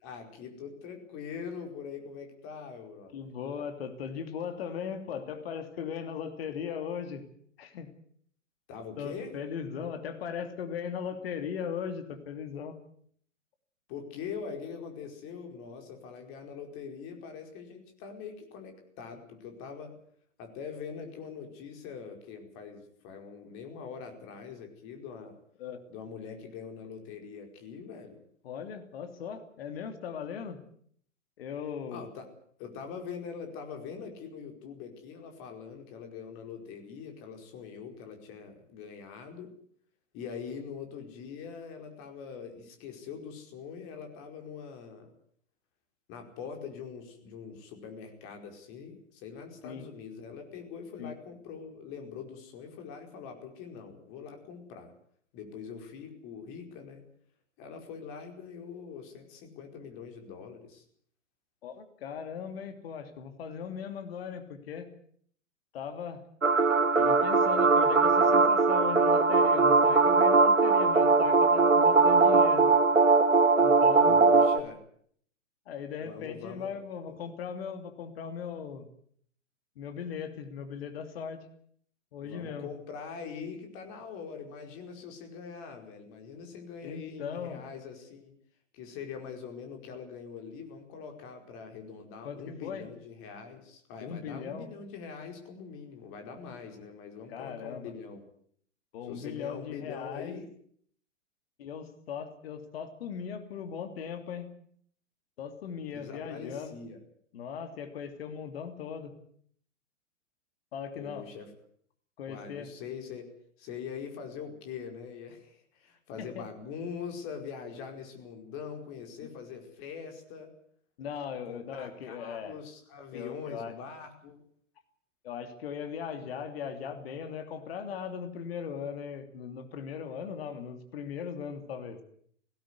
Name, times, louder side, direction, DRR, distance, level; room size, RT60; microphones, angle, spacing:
voice 1, 0.0-3.2 8.7-9.4 13.9-20.0 20.4-25.3 25.9-28.2 31.9-32.3 32.6-39.5 40.1-45.1 46.1-54.9 55.3-57.0 57.6-60.8 74.0-74.8 76.0-76.7 77.1-77.2 82.2-88.3 88.7-98.2 99.0-100.5 105.9-107.0 110.9-111.5 112.3-113.3 113.6-120.5 121.4-124.4, left 6 dB, 35° left, 4 dB, 4.9 m, -43 dB
voice 2, 3.1-7.2 7.6-7.9 9.0-12.8 25.6-25.8 28.4-30.6 31.4-32.1 49.6-49.9 51.0-51.1 61.6-64.9 65.7-66.2 67.0-72.7 73.6-74.2 75.7-78.8 79.8-81.4 82.1-82.7 86.8-87.6 92.2-92.9 94.0-94.7 97.3-97.9 98.9-100.4 101.6-104.5 105.4-106.7 107.3-109.1 110.7-111.2 112.2-112.7 116.2-116.4 121.0-122.6 123.1-123.7 125.2-132.0, left 7 dB, 50° left, 8 dB, 3.0 m, -38 dB
sound 1, 66.4-74.6, right 4 dB, 85° right, 1.6 m, -21 dB
18.5 x 16.0 x 9.7 m, 0.62 s
figure-of-eight pair, 110°, 37 cm